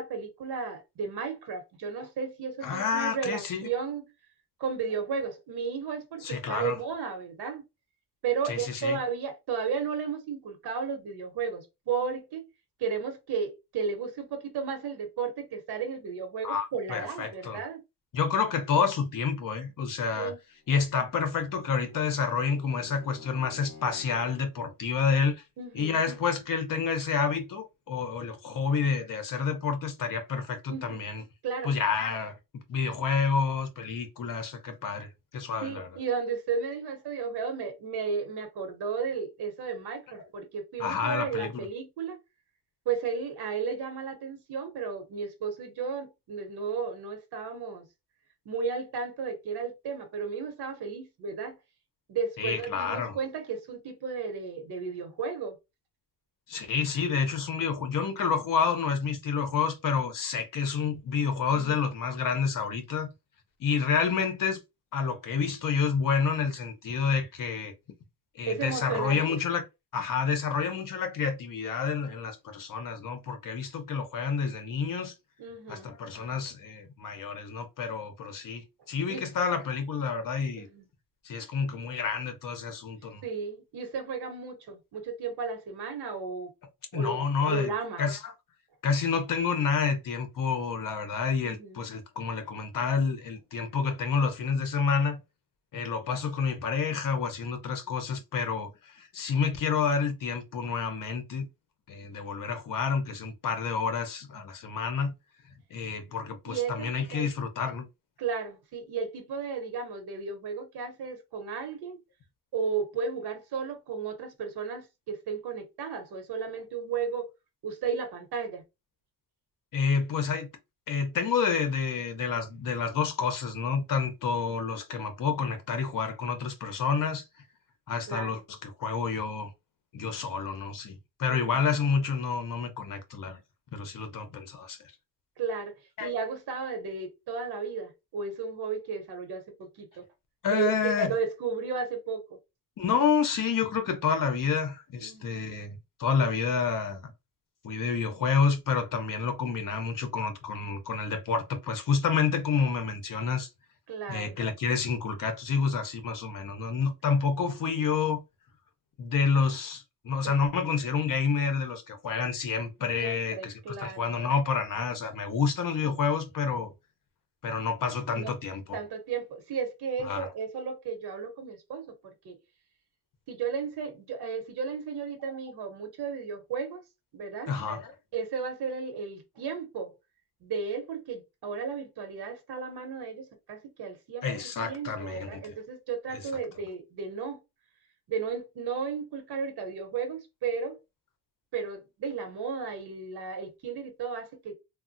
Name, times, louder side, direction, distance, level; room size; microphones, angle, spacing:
voice 1, 0.0-4.1 4.6-7.6 8.2-12.4 12.8-17.8 20.1-20.4 25.6-26.0 30.7-31.0 31.4-31.7 35.6-42.2 42.9-47.9 48.5-51.6 52.1-55.6 61.5-61.8 68.5-69.4 75.4-75.9 79.1-79.3 80.6-80.8 83.2-86.5 86.9-87.2 87.5-88.0 91.4-91.9 106.5-107.3 108.2-112.0 112.5-117.3 117.6-118.6 124.3-124.6 128.1-128.4 131.3-131.7 135.4-135.7 136.0-140.1 140.5-142.4 145.0-145.4 153.9-154.4 163.0-164.1 165.8-166.0 168.1-168.3 168.7-171.9 172.2-172.4 173.3-176.8 177.1-177.5 178.1-179.9 180.4-187.4 188.1-190.8 191.5-194.5, right 5 dB, 80° right, 0.8 m, -34 dB
voice 2, 2.6-3.7 6.2-6.8 8.4-9.0 16.4-17.6 18.1-20.3 20.7-25.4 25.7-31.2 31.6-35.1 35.3-35.9 40.8-41.7 52.4-53.2 56.5-63.1 63.6-64.6 64.9-67.7 68.4-69.6 69.9-75.1 75.7-80.7 81.2-83.2 86.9-87.7 88.0-88.3 88.8-95.2 95.7-101.5 101.9-105.1 105.7-107.9 119.7-120.5 120.9-127.2 127.9-129.5 129.9-133.4 133.7-134.8 136.0-136.1 140.4-141.1 142.8-147.1 147.6-153.5 154.1-158.2 159.0-166.7 167.4-168.8 170.1-170.3 177.5-177.9 184.2-185.5, left 6 dB, 55° left, 0.7 m, -29 dB
Bowed string instrument, 20.6-24.5, left 5 dB, 35° left, 1.7 m, -50 dB
3.2 x 2.1 x 2.6 m
wide cardioid pair, 145°, 38 cm